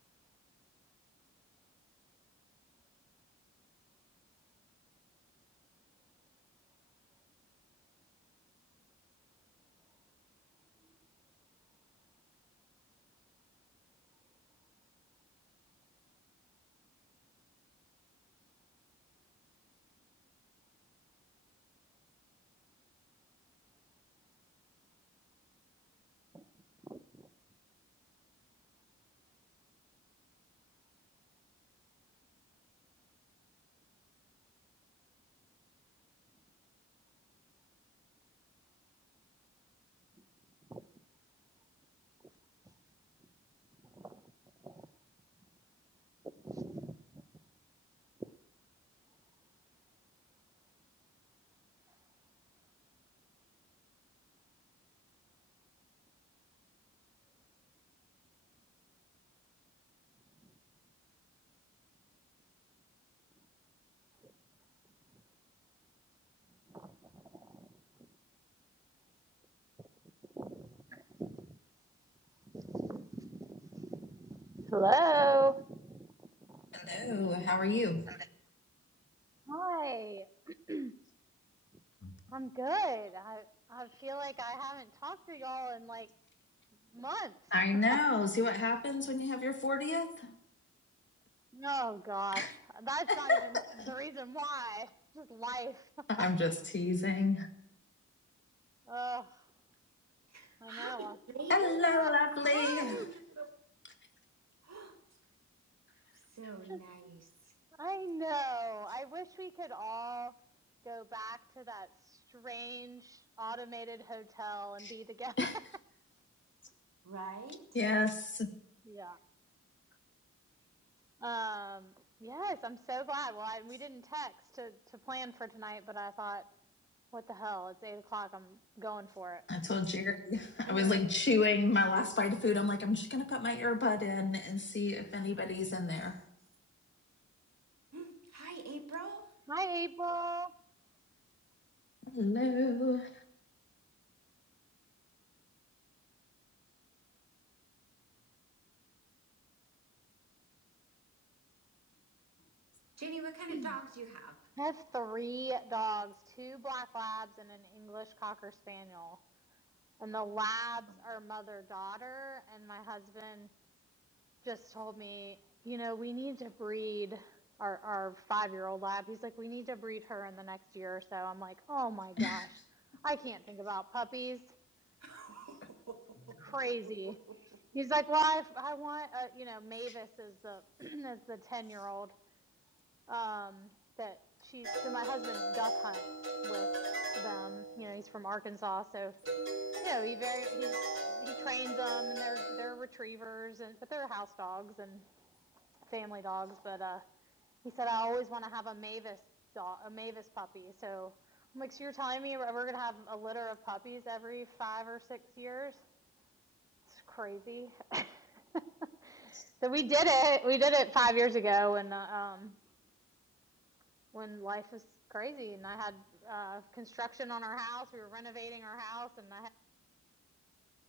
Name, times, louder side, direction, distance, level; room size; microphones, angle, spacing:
voice 1, 46.4-46.9 66.7-67.6 70.4-71.5 72.5-76.1 76.5-77.3 78.1-78.2 79.5-80.9 82.3-86.1 86.9-87.3 91.5-93.6 93.9-94.9 95.1-95.8 98.9-99.3 100.6-101.1 101.9-102.1 102.5-103.0 106.7-106.8 107.8-110.3 110.9-111.9 112.3-115.3 118.9-119.2 121.2-121.9 122.2-124.7 125.1-126.4 127.1-129.4 139.5-140.5 153.5-153.7 154.6-159.2 160.0-163.5 164.4-165.4 165.6-167.3 167.6-172.5 173.0-174.4 176.4-177.1 177.7-182.1 183.1-183.7 184.0-184.2 184.4-186.0 186.4-186.7 187.2-189.1 189.8-190.8 191.2-195.0 195.9-197.0 197.8-199.2 199.5-201.1 201.5-205.8 206.9-208.3 208.5-208.6 209.0-212.5 214.1-214.8 215.1-219.5, right 2 dB, 10° right, 0.7 m, -37 dB
voice 2, 76.7-78.0 82.0-82.1 87.5-90.3 92.3-92.5 93.1-93.4 93.8-93.9 96.1-97.5 101.5-103.0 114.8-114.9 115.4-115.6 117.8-118.5 129.5-136.2 142.2-143.1 172.2-172.5 209.3-209.4, left 3 dB, 40° left, 2.0 m, -31 dB
voice 3, 100.3-101.1 101.3-101.8 102.8-103.5 104.6-105.0 106.3-107.3 117.0-117.6 130.6-131.0 131.9-132.1 133.2-133.3 137.9-139.3 153.0-154.4 160.9-161.0 175.0-176.0 176.3-176.4 177.0-177.4, right 4 dB, 60° right, 1.7 m, -44 dB
sound 1, 184.6-188.0 189.2-192.7, right 2 dB, 40° right, 3.7 m, -38 dB
17.0 x 6.2 x 9.0 m
cardioid pair, 40°, 29 cm